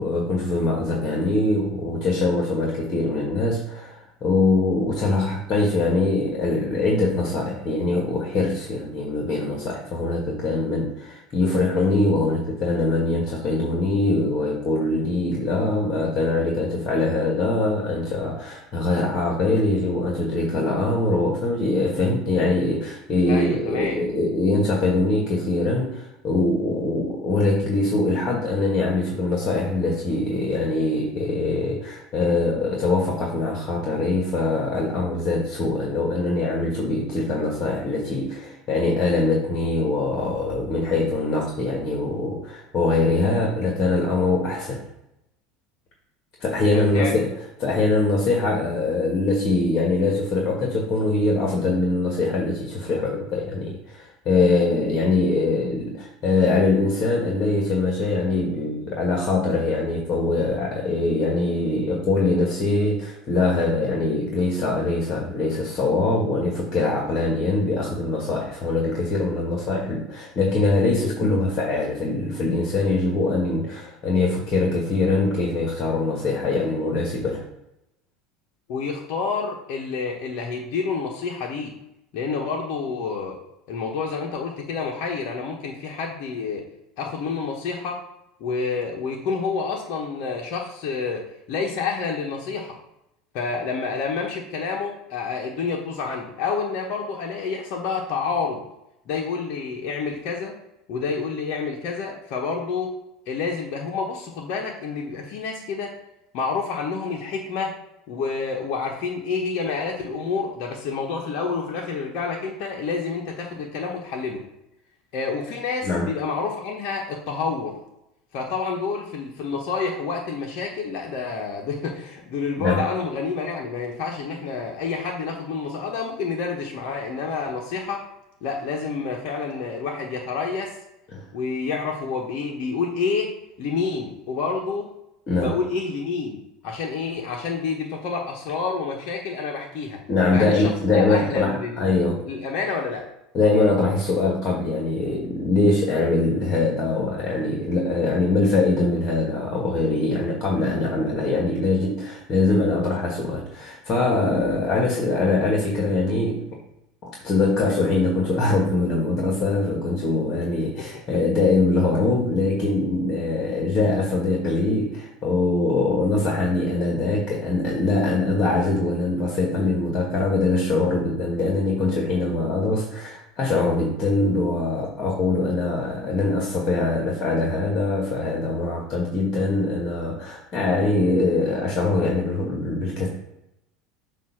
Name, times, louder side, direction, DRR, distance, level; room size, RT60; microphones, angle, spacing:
voice 1, 0.0-44.8 46.4-47.3 47.6-77.4 115.8-116.1 122.6-122.8 131.1-131.2 135.3-135.5 140.1-142.2 143.3-156.4 157.2-183.1, left 3 dB, 45° left, -1 dB, 1.6 m, -23 dB
voice 2, 23.3-24.0 46.7-47.3 78.7-81.7 82.1-83.4 83.7-86.6 87.0-88.0 88.4-92.8 93.3-98.6 99.1-100.6 100.9-102.9 103.3-105.9 106.3-107.7 108.1-114.4 115.1-117.8 118.3-128.1 128.4-130.8 131.3-133.3 133.6-134.9 135.4-140.0 140.3-143.0, left 5 dB, 60° left, 0 dB, 1.0 m, -28 dB
7.3 x 2.6 x 5.8 m, 0.85 s
hypercardioid pair, 90°, 0 cm